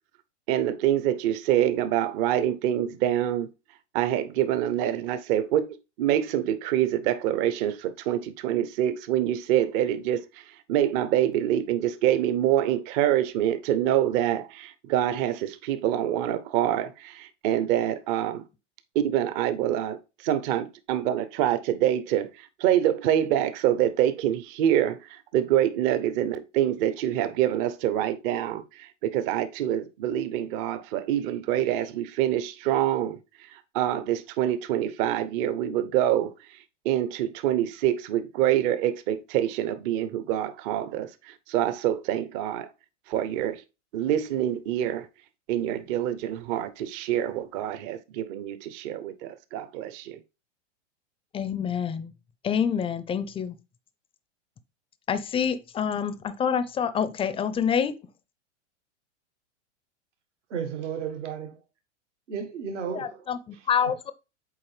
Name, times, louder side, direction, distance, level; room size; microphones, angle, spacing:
voice 1, 0.5-3.5 3.9-18.4 19.0-33.2 33.5-36.3 36.8-42.7 43.1-43.6 43.9-45.1 45.5-50.2, right 11 dB, 45° right, 0.8 m, -26 dB
voice 2, 51.3-52.1 52.4-53.6 55.1-58.0 62.9-64.1, left 7 dB, 15° left, 0.5 m, -27 dB
voice 3, 60.5-61.6 62.3-63.3, right 7 dB, 75° right, 1.4 m, -33 dB
7.4 x 4.4 x 3.3 m
hypercardioid pair, 100°, 36 cm